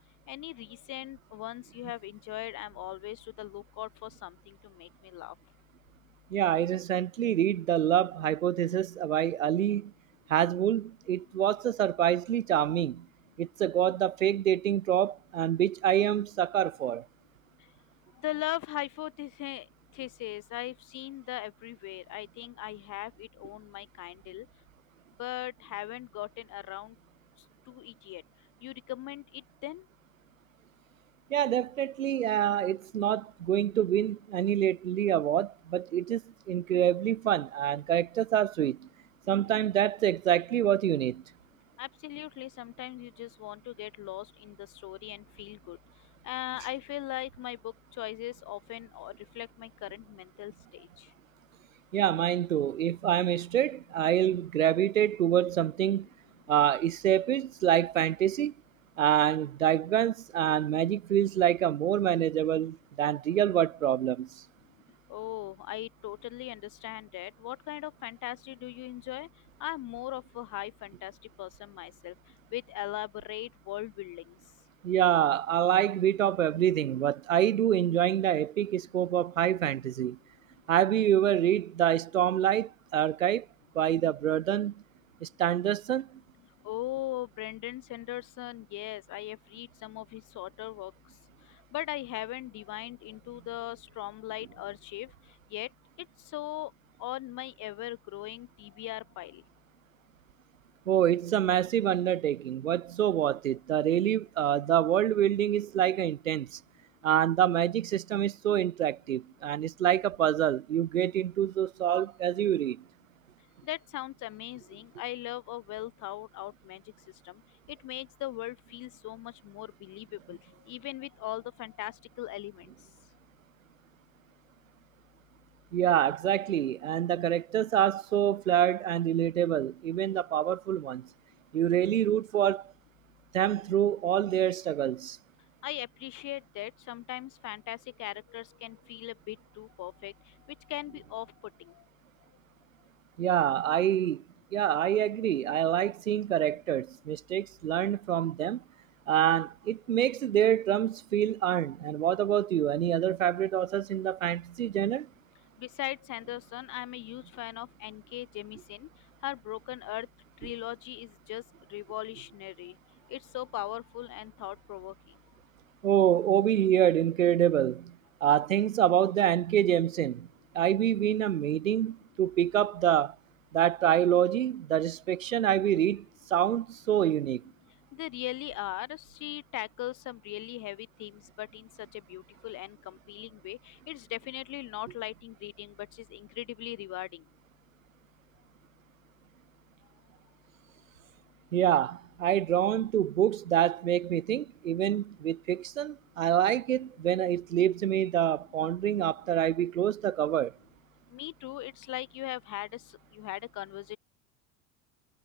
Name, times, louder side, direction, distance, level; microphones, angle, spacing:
voice 1, 0.3-5.3 18.2-19.7 19.9-24.5 25.2-26.9 27.7-28.2 28.6-29.8 41.8-44.6 44.8-45.8 46.2-51.1 65.1-69.3 69.6-71.1 71.4-72.1 72.5-74.3 86.6-90.9 91.7-95.1 95.5-95.7 96.3-96.7 97.0-99.4 113.6-116.8 117.3-117.4 117.7-120.4 120.7-122.7 135.6-140.1 140.7-141.3 141.6-141.7 155.6-158.9 159.2-160.1 160.4-161.4 161.7-162.7 163.1-164.9 177.9-187.2 201.1-202.8 203.1-204.0, left 16 dB, 50° left, 7.1 m, -39 dB
voice 2, 6.3-9.9 10.3-13.0 13.4-17.0 31.3-36.2 36.5-38.9 39.3-41.2 51.9-56.1 56.5-58.5 59.0-64.3 74.8-80.2 80.7-83.4 83.7-84.7 85.2-86.1 100.9-106.6 107.0-112.8 125.7-131.1 131.5-132.6 133.3-135.2 143.2-144.2 144.5-148.6 149.1-155.1 165.8-167.9 168.2-170.3 170.5-173.1 173.5-176.0 176.3-177.4 191.5-200.5, right 11 dB, 85° right, 3.0 m, -26 dB
hypercardioid pair, 85°, 39 cm